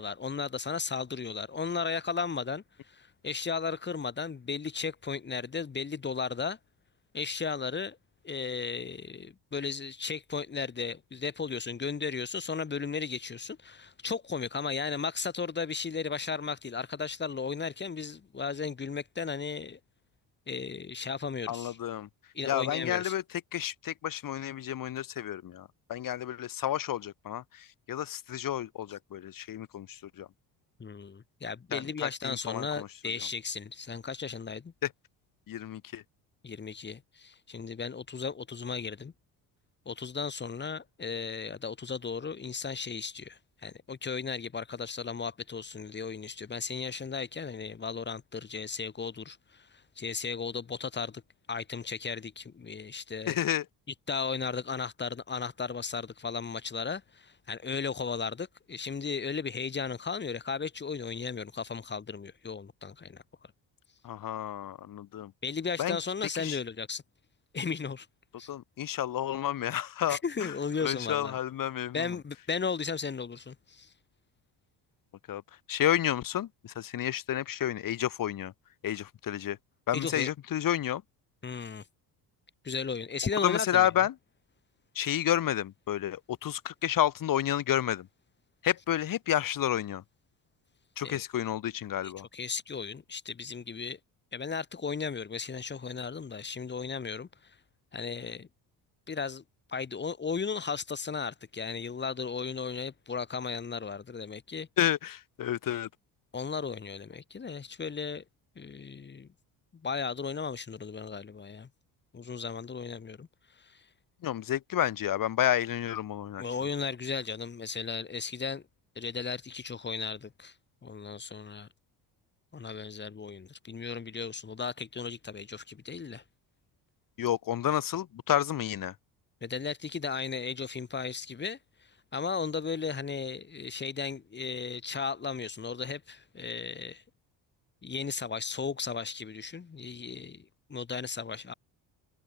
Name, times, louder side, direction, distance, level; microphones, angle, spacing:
voice 1, 0.0-6.6 7.1-8.0 8.2-19.8 20.5-21.8 22.3-23.1 30.8-34.7 36.4-39.1 39.9-51.2 51.5-53.4 54.1-63.2 65.4-67.0 67.5-68.1 68.4-68.5 70.1-71.4 71.9-73.9 79.9-80.3 81.4-81.8 82.6-83.9 91.0-91.2 92.0-94.0 94.3-97.3 97.9-98.5 99.1-99.4 99.7-104.7 106.3-108.2 108.6-109.3 109.8-111.7 112.1-113.3 113.6-113.8 116.4-118.6 119.0-120.5 120.8-121.7 122.5-126.2 129.4-131.6 132.1-137.0 137.8-141.5, left 5 dB, 25° left, 2.0 m, -35 dB
voice 2, 21.5-22.1 22.4-23.2 23.5-27.4 27.9-30.3 31.7-32.9 35.5-36.0 53.3-53.6 64.0-65.3 65.8-66.0 66.4-66.6 68.5-70.2 70.8-72.0 75.3-75.4 75.7-78.5 78.8-79.6 79.9-81.0 83.4-84.1 84.9-88.1 88.6-90.0 91.0-92.3 104.8-105.9 114.2-116.4 127.2-128.9, left 11 dB, 55° left, 3.3 m, -30 dB
cardioid pair, 110°, 40 cm